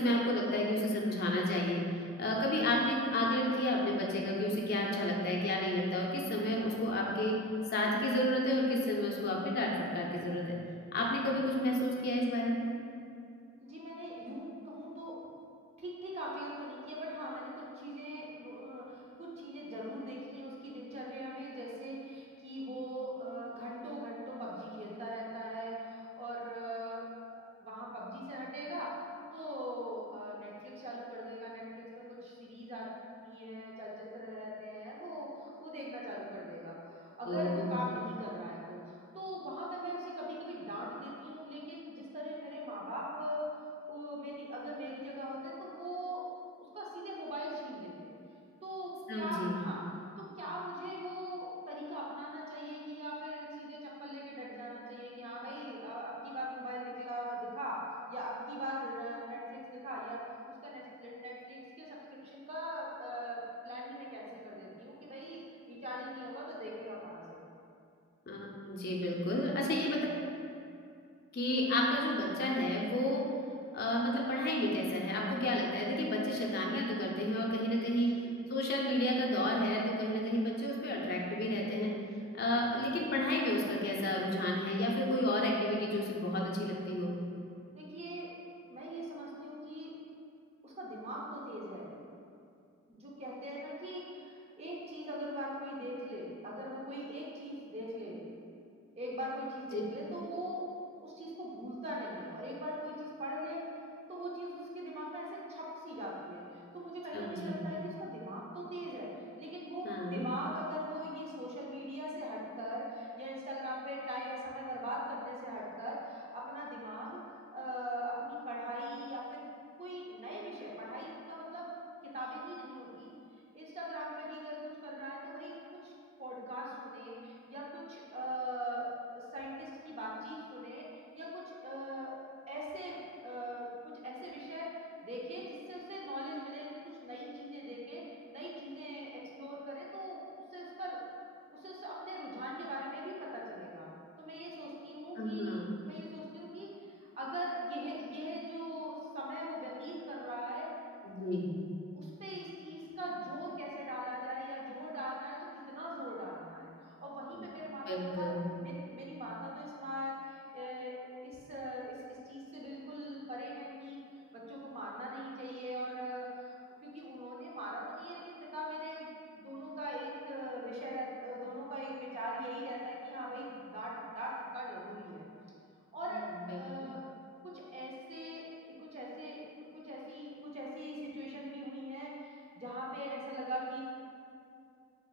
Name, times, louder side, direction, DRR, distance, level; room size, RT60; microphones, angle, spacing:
voice 1, 0.0-1.8 2.2-7.3 7.7-10.6 10.9-12.6 37.3-37.7 49.1-49.6 68.3-68.4 68.7-70.0 71.3-73.2 73.7-78.1 78.5-81.9 82.3-87.1 99.7-99.8 107.1-107.6 109.8-110.2 145.2-145.7 151.0-151.5 157.3-157.4 157.9-158.4 176.5-176.9, left 1 dB, 50° left, -1 dB, 0.5 m, -31 dB
voice 2, 13.6-15.2 15.8-27.1 27.3-29.0 29.3-32.9 33.2-43.5 43.9-46.2 46.7-48.1 48.6-49.9 50.2-67.4 78.1-78.3 87.7-88.4 88.7-90.0 90.6-91.9 92.9-98.2 99.0-100.7 101.0-103.6 104.1-117.2 117.5-119.4 119.8-121.7 122.0-123.1 123.5-125.9 126.2-130.9 131.1-132.1 132.5-134.7 135.0-140.3 140.5-141.0 141.5-143.9 144.2-145.5 145.8-146.7 147.0-150.7 151.9-157.9 158.1-158.3 158.6-164.0 164.3-175.3 175.9-176.3 176.5-177.0 177.4-178.5 178.8-183.8, equal, 30° right, -4 dB, 0.6 m, -41 dB
4.8 x 3.2 x 2.3 m, 2.4 s
head